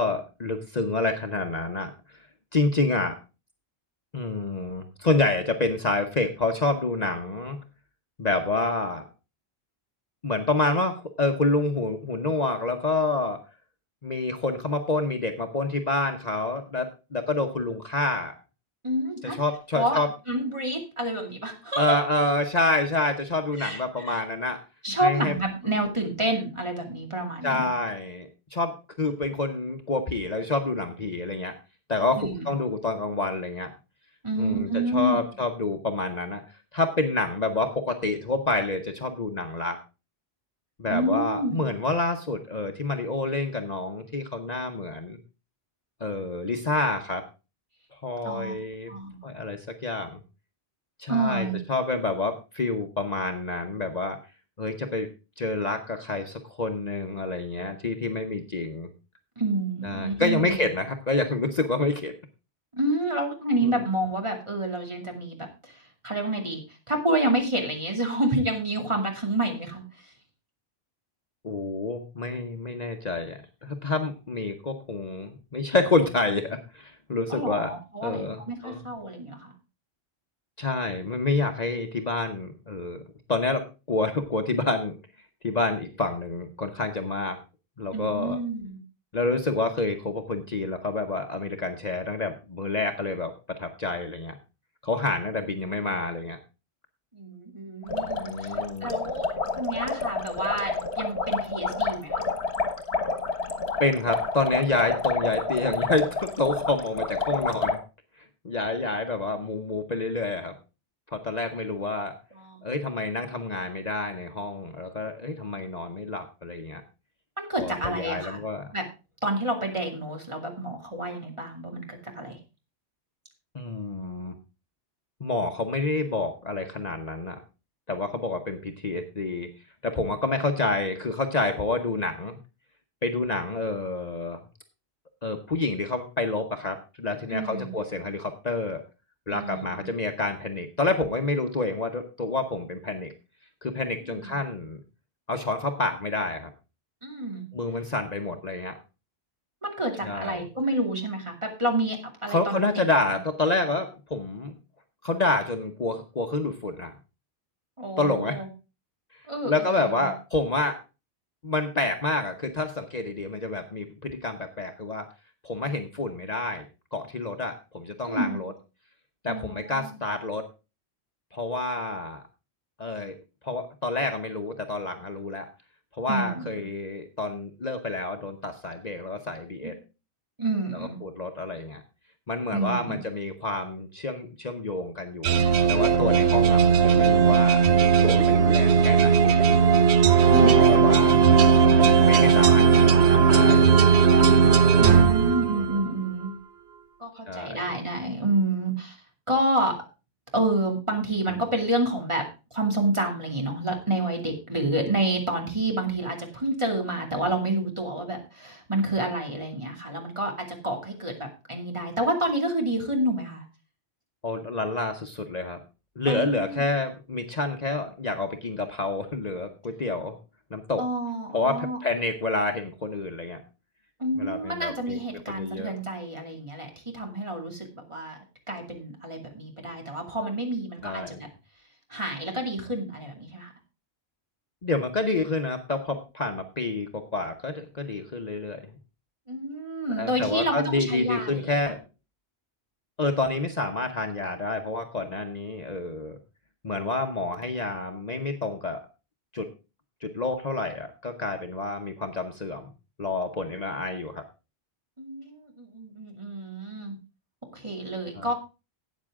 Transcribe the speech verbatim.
ก็ลึกซึ้งอะไรขนาดนั้นน่ะ จริง ๆ อะ อืม ส่วนใหญ่อะจะเป็น Sound Effects เพราะชอบดูหนังแบบว่า เหมือนประมาณว่า เออ คุณลุงหู หูหนวก แล้วก็มีคนเข้ามาปล้น มีเด็กมาปล้นที่บ้านเขา แล้ว แล้วก็โดนคุณลุงฆ่า อืม จะชอบ ช อ๋อ ชอบ งั้น Breathe อะไรแบบนี้เปล่า? เออ ๆ ใช่ ๆ จะชอบดูหนังแบบประมาณนั้นน่ะ ให้ ใหชอบหนั้ งแบบแนวตื่นเต้น อะไรแบบนี้ ประมาณใชน่ ี้ไหม? ชอบ คือเป็นคนกลัวผี แล้วชอบดูหนังผี อะไรเงี้ย แต่ก็อืม ต้องดูตอนกลางวัน ไรเงี้ย อือืม จะชอบ ชม อบดูประมาณนั้นน่ะ ถ้าเป็นหนังแบบว่าปกติทั่วไปเลย จะชอบดูหนังรัก แบอืบว่า เหมืม อนว่าล่าสุด เอ่อ ที่มาริโอ้เล่นกับน้องที่เขาหน้าเหมือน เอ่อ ลิซ่าอะครับ พลออ๋ย พลอ อยอะไรสักอย่าง ใชเ่ จะออ ชอบเป็นแบบว่าฟีลประมาณนั้น แบบว่า เฮ้ย จะไปเจอรักกับใครสักคนหนึ่ง อะไรเงี้ย ที่ ที่ไม่มีจริง อืใช่ ก็ยังไม่เขม ็ดนะครับ ก็ยังรู้สึกว่าไม่เข็ด อืม แล้วทางนี้แบบอืม มองว่าแบบ เออ เรายังจะมีแบบ เขาเรียกว่าไงดี ถ้าพูดว่ายังไม่เข็ด ไรงี้ แสดงว่ามันยังมีความรักครั้งใหม่ไหมคะ? โอ้โฮ ไม่ ไม่แน่ใจอะ ถ้า ถ้ามีก็คงไม่ใช่คนไทยอะ รู้อ้สาว ึกเหรอ? ว่า เพราะเออ ว่าเห็นเขาไม่เออ ค่อยเข้า อะไรงี้เหรอคะ? ใช่ ไม่ ไม่อยากให้ที่บ้าน เอ่อ ตอนเนี้ยเรากลัว กลัวที่บ้าน ที่บ้านอีกฝั่งหนึ่งค่อนข้างจะมาก แล้วอืก็ ม แล้วรู้สึกว่าเคยคบกับคนจีน แล้วเขาแบบว่าอเมริกันแชร์ตั้งแต่มื้อแรก ก็เลยแบบประทับใจ อะไรเงี้ย เขาหารตั้งแต่บิลยังไม่มา อะไรเงี้ย อืม แล้วตรงเนี้ยค่ะ แบบว่ายังเป็น พี-เอส-ดี อยู่ไหมคะ? เป็นครับ ตอนเนี้ยย้ายตรง ย้ายเตียง ย้าย โต๊ะคอมออกมาจากห้องนอน ย้าย ย้ายแบบว่ามูฟ ๆ ไปเรื่อย ๆ อะครับ เพราะตอนแรกไม่รู้ว่า อ๋เฮ้ย อ ทำไมนั่งทำงานไม่ได้ในห้อง แล้วก็ เฮ้ย ทำไมนอนไม่หลับ อะไรเงี้ย มันเกพิอ พอดจากอะไรย้ายอะคแล้วะ? มันก็ แบบตอนที่เราไป diagnose แล้วแบบหมอเขาว่ายังไงบ้าง ว่ามันเกิดจากอะไร? อืม หมอเขาไม่ได้บอกอะไรขนาดนั้นน่ะ แต่ว่าเขาบอกว่าเป็น พี ที เอส ดี แต่ผมอะก็ไม่เข้าใจ คือเข้าใจเพราะว่าดูหนัง ไปดูหนัง เอ่อ เอ่อ ผู้หญิงที่เขาไปรบอะครับ แล้วทีอืเนี้ยเขาจะกลัวม เสียงเฮลิคอปเตอร์ เวอืลากลับมาเขาจะม มีอาการ panic ตอนแรกผมก็ไม่รู้ตัวเองว่า ด ตัว ว่าผมเป็น panic คือ panic จนขอืม ั้นเอาช้อนเข้าปากไม่ได้อะครับ อืม มือมันสั่นไปหมด ไรเงี้ย มันเกิดจใชากอะไร่ ก็ไม่รู้ใช่ไหมคะ? แบบเรามี อ อะไรเขา ตอเนขาน่าเดจ็ะก ๆ ด่า ต ตอนแรกอะผม เขาด่าจนกลัว กลัวเครื่องดูดฝุ่นอะ อ๋อ ตลกไหม? เออ แล้วก็แบบว่า ๆ ๆ ผมอะ มันแปลกมากอะ คือถ้าสังเกตดี ๆ มันจะแบบมีพฤติกรรมแปลก ๆ คือว่า ผมอะเห็นฝุ่นไม่ได้เกาะที่รถอะ ผมจะต้อองล้างรถ แตอ๋่ผมไม่กล้าสอ ตาร์ตรถ เพราะว่า เอ่อ เพราะว่าตอนแรกอะไม่รู้ แต่ตอนหลังอะรู้แล้ว เพราะวอื่าเคย ม ตอนเลิกไปแล้วโดนตัดสายเบรก แล้วก็สาย ABS อืแล้วก็ขม ูดรถ อะไรเงี้ย มันเหมือือนว่ามันม จะมีความเชื่อม เชื่อมโยงกันอยู่ แต่ว่าตัวในห้องอะผมไม่รู้ว่ามีตัวที่มันรุนแรงแค่ไหน เพราะว่าไม่ ไม่สามารถพิสูจน์ได้ อืม ๆ ๆ ๆ ก็เข้าใชใจได้ ่ ๆ อืม ก็ เอ่อ บางทีมันก็เป็นเรื่องของแบบความทรงจำ อะไรงี้เนาะ แล้วในวัยเด็ก หรือในตอนที่บางทีเราอาจจะเพิ่งเจอมา แต่ว่าเราไม่รู้ตัวว่าแบบมันคืออะไร อะไรอย่างเงี้ยค่ะ แล้วมันก็อาจจะก่อให้เกิดแบบไอ้นี่ได้ แต่ว่าตอนนี้ก็คือดีขึ้นถูกไหมคะ? โอ้ ล้านลาสุด ๆ เลยครับ เหลอืือ เหลือแค่ม มิสชันแค่อยากออกไปกินกะเพรา เหลือก๋วยเตี๋ยวน้ำตก อ๋อ เพราะว่า พ ๆ panic เวลาเห็นคนอื่น ไรเงี้ย อืม เวลาเป็มันอาจจะมนแบบมี ีเหตมีคนการณ์สะเเทยอือะ นใจ อะไรอย่างเงี้ยแหละ ที่ทำให้เรารู้สึกแบบว่ากลายเป็นอะไรแบบนี้ไปได้ แต่ว่าพอมันไม่มี มันใชก็อาจจะแบ่ บหายแล้วก็ดีขึ้น อะไรแบบนี้ใช่ไหมคะ? เดี๋ยวมันก็ดีขึ้นนะครับ แต่พอผ่านมาปีกว่า ๆ ก็ ด ก็ดีขึ้นเรื่อย ๆ อืม แต่ แต่วโดยที่่าก็ดเราไม่ต้องี ดใช้ยี า ดีขึ้นแคอะไรอย่าง่ งี้เหรอ? เออ ตอนนี้ไม่สามารถทานยาได้ เพราะว่าก่อนหน้านี้ เอ่อ เหมือนว่าหมอให้ยาไม่ ไม่ตรงกับจุด จุดโรคเท่าไรอะ ก็กลายเป็นว่ามีความจำเสื่อม รอผล MRI อยู่ครับ อืม อือ ๆ ๆ ๆ โอเคเลย ก็ ครับ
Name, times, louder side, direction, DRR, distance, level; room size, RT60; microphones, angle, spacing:
voice 1, 0.0-1.9 2.5-3.2 4.1-7.6 8.2-9.0 10.2-13.4 14.0-18.3 19.2-20.1 21.8-24.6 25.0-25.3 27.4-31.5 31.9-33.7 34.4-36.4 36.7-39.8 40.8-45.2 46.0-47.2 48.0-48.9 49.2-50.2 51.0-54.2 54.6-55.1 55.4-58.9 59.8-62.1 63.6-63.7 71.4-77.7 78.0-78.8 80.6-83.0 83.3-85.0 85.4-87.4 87.8-88.4 89.1-94.3 94.8-96.4 97.9-99.0 103.8-107.8 108.4-110.5 111.1-112.2 112.6-116.8 117.6-118.7 123.5-124.4 125.2-127.4 127.9-129.5 129.8-132.4 133.0-134.4 135.2-138.8 139.3-143.1 143.6-144.8 145.3-146.5 147.5-148.7 150.0-150.4 152.3-154.5 155.0-156.9 158.0-158.4 159.4-160.8 161.4-165.1 165.4-166.6 166.9-168.5 169.2-170.5 171.3-172.2 172.8-173.2 173.4-175.5 176.0-179.7 180.7-181.8 182.3-185.4 185.7-187.6 187.9-189.7 190.5-191.2 192.0-193.9 197.3-197.8 214.2-215.6 216.0-220.2 220.5-220.8 221.3-223.4 224.2-225.0 225.3-225.7 230.8-231.2 234.6-238.6 240.0-241.8 243.0-246.2 246.6-248.8 249.3-249.5 250.0-252.7 253.0-254.2 258.1-258.3, left 3 dB, 40° left, 5 dB, 1.0 m, -28 dB
voice 2, 18.8-19.4 19.7-20.0 20.3-22.0 23.6-24.2 24.8-27.7 32.2-32.5 34.2-35.2 40.9-41.7 48.2-48.5 48.9-49.2 51.1-51.6 59.4-60.6 62.7-66.6 66.9-69.8 77.3-79.5 87.9-88.8 97.1-98.5 98.8-99.3 99.6-102.3 112.4-112.6 117.4-118.4 118.7-118.8 119.2-122.4 137.3-137.7 139.3-139.9 144.0-144.4 147.0-147.5 149.6-152.6 153.0-153.2 157.8-158.5 159.3-160.1 168.0-168.5 169.3-170.0 176.1-176.6 179.6-179.7 180.4-181.0 182.5-183.0 190.3-190.9 194.1-194.5 194.8-196.4 197.0-199.0 199.3-199.7 200.3-202.2 202.5-213.4 216.1-216.6 220.8-221.8 224.0-226.7 226.9-231.3 231.9-233.5 239.3-241.6 255.0-257.0 257.5-258.3, right 1 dB, 25° right, 2 dB, 2.5 m, -29 dB
sound 1, 97.8-107.8, left 3 dB, 65° left, 1.7 m, -29 dB
sound 2, 185.2-195.9, right 6 dB, 75° right, 1.0 m, -17 dB
13.0 x 8.7 x 3.6 m, 0.30 s
omnidirectional pair, 1.1 m